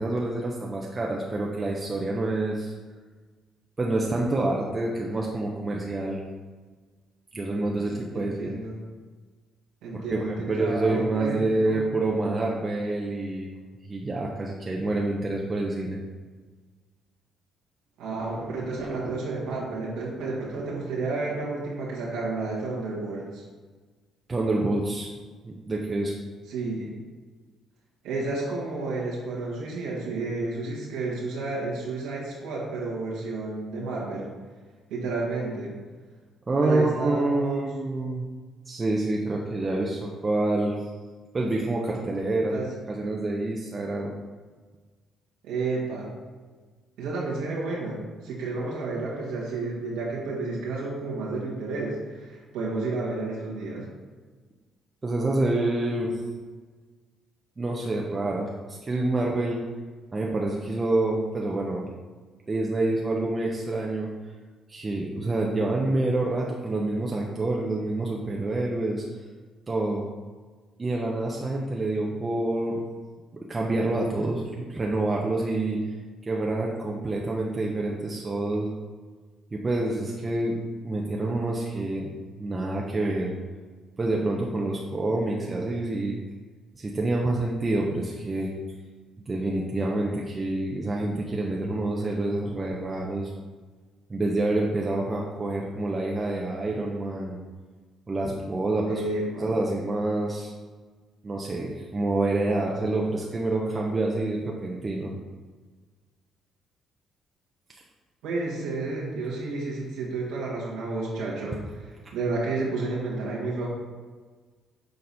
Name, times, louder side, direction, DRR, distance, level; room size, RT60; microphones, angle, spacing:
voice 1, 0.0-2.7 3.8-6.2 7.3-8.6 9.9-13.5 13.9-16.0 24.3-25.1 25.4-26.2 36.5-38.2 38.7-40.8 41.3-42.5 42.9-44.1 55.0-56.2 57.6-59.6 60.1-61.9 62.5-64.1 64.7-69.0 69.7-70.0 70.8-72.8 73.5-75.8 76.3-78.7 79.5-80.6 80.8-82.1 82.4-83.3 84.0-86.2 86.8-88.5 89.3-93.3 94.1-97.4 98.1-99.0 99.4-100.5 101.2-105.1, right 2 dB, 30° right, -2 dB, 0.8 m, -27 dB
voice 2, 8.1-8.8 9.8-11.8 18.0-23.4 26.5-26.9 28.0-34.3 34.9-35.7 36.6-37.6 42.5-42.7 45.4-46.1 47.0-53.9 98.9-99.5 108.2-111.8 112.1-113.7, right 3 dB, 90° right, -5 dB, 1.6 m, -31 dB
6.7 x 4.0 x 4.0 m, 1.4 s
cardioid pair, 80°, 0 cm